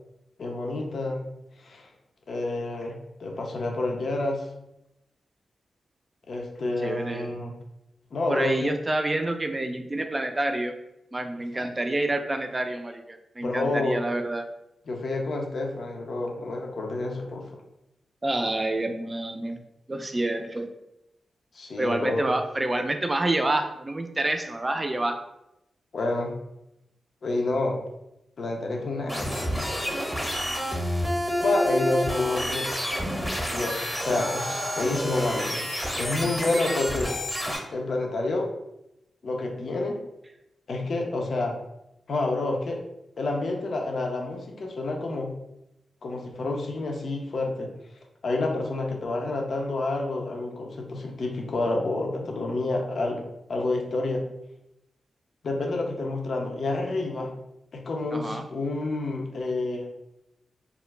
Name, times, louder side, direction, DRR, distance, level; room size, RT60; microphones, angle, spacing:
voice 1, 0.4-1.2 1.6-1.9 2.3-4.5 6.3-7.5 8.1-8.7 13.4-14.0 14.9-17.5 21.5-22.2 25.9-26.3 27.2-27.8 28.4-29.3 30.2-30.4 31.4-32.7 33.5-37.1 37.7-38.5 39.2-40.0 40.7-41.6 42.1-42.8 43.2-45.3 46.0-47.7 48.2-54.2 55.4-57.3 57.7-59.9, left 2 dB, 70° left, 2 dB, 0.5 m, -29 dB
voice 2, 6.8-7.3 8.3-10.7 11.1-14.5 18.2-19.6 19.9-20.7 21.8-25.2 58.1-58.4, right 2 dB, 30° right, 6 dB, 0.4 m, -28 dB
sound 1, 29.1-37.6, equal, 5° right, 0.8 m, -29 dB
2.3 x 2.0 x 3.1 m, 0.85 s
supercardioid pair, 45°, 0 cm